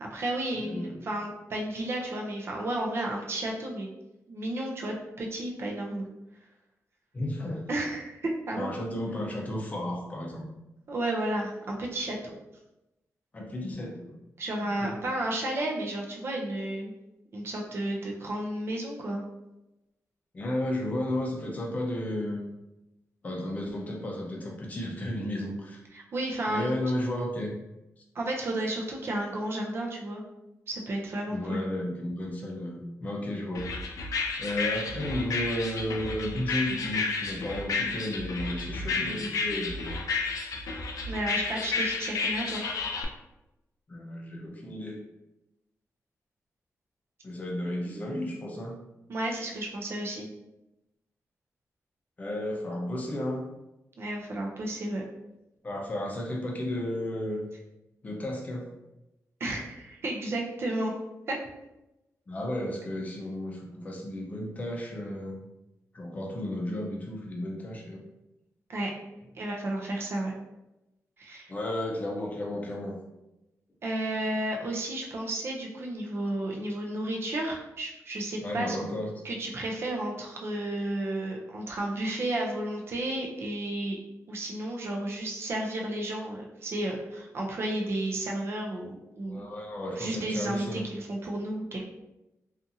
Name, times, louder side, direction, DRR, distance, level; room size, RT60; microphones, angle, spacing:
voice 1, 0.0-3.9 4.3-6.1 7.7-8.7 10.9-12.4 14.4-16.9 17.3-19.2 25.9-26.7 28.1-30.2 30.7-31.6 41.1-42.6 49.1-50.3 54.0-55.0 59.4-61.0 61.3-61.4 68.7-68.9 69.3-70.3 71.2-71.5 73.8-78.8 79.2-84.0 84.3-89.4 89.9-91.8, right 1 dB, 45° right, -1 dB, 0.5 m, -32 dB
voice 2, 0.6-1.0 7.1-7.7 8.5-10.5 13.3-14.2 14.6-15.0 20.3-22.4 23.2-25.8 26.5-27.5 31.3-33.7 34.4-39.8 43.9-45.0 47.2-48.7 52.2-53.5 55.6-57.5 58.0-58.7 62.3-65.5 65.9-68.0 71.5-73.0 78.4-79.1 89.3-90.8, left 1 dB, 25° left, -1 dB, 0.5 m, -33 dB
sound 1, 33.5-43.0, left 4 dB, 85° left, 0.4 m, -32 dB
2.6 x 2.4 x 2.6 m, 0.96 s
wide cardioid pair, 175°, 6 cm